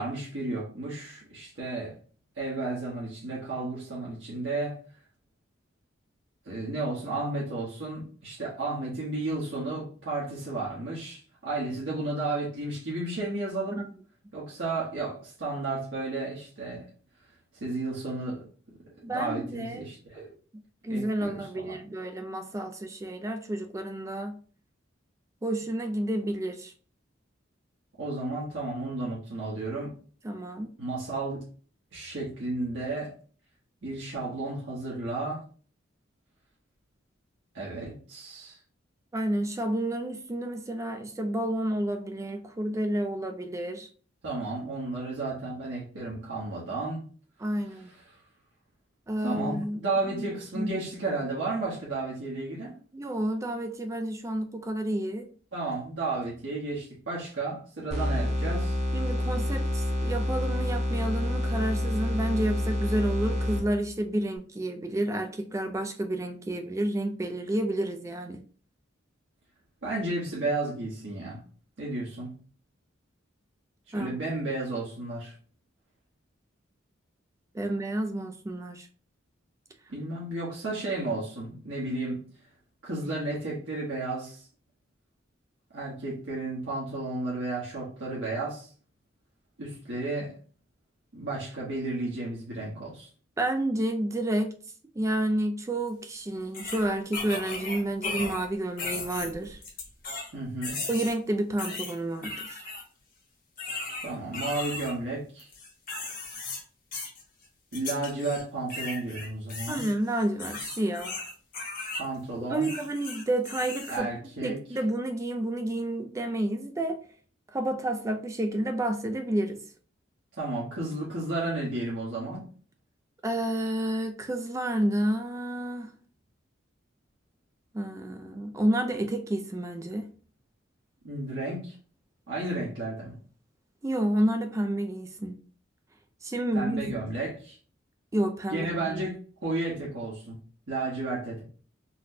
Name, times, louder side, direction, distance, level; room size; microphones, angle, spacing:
voice 1, 0.0-2.0 2.4-4.8 6.5-13.8 14.3-16.8 17.5-18.4 18.9-20.3 20.9-21.8 28.0-29.9 30.8-31.4 31.9-33.1 33.8-35.4 37.5-38.6 44.2-47.0 49.2-52.7 55.5-58.8 69.8-71.4 71.8-72.3 73.9-75.3 79.9-82.2 82.8-84.5 85.7-88.7 89.6-90.3 91.1-93.1 100.3-100.8 104.0-105.5 107.7-109.8 112.0-112.7 113.9-114.6 120.4-122.4 131.0-131.7 132.3-133.2 136.5-137.6 138.5-140.4 140.7-141.4, right 2 dB, 75° right, 0.9 m, -33 dB
voice 2, 19.0-19.9 20.8-24.4 25.4-26.7 30.2-30.7 39.1-43.9 47.4-47.9 49.1-49.8 50.1-50.3 50.5-50.7 52.9-55.3 58.9-68.4 73.9-74.1 77.5-78.9 93.4-94.5 95.0-99.6 100.9-102.6 109.7-111.2 112.5-114.1 114.4-117.0 117.5-119.6 123.2-125.9 127.7-130.1 133.8-135.4 136.2-137.0 138.1-139.1, right 1 dB, 15° right, 0.3 m, -30 dB
sound 1, 57.9-63.9, equal, 35° right, 0.8 m, -28 dB
sound 2, 95.9-96.0 96.5-98.5 98.8-100.3 100.6-101.1 101.6-102.8 103.6-104.9 105.4-106.6 106.9-107.2 107.7-108.4 108.7-112.0 112.5-114.0, left 3 dB, 45° left, 1.1 m, -36 dB
4.0 x 2.1 x 2.6 m
head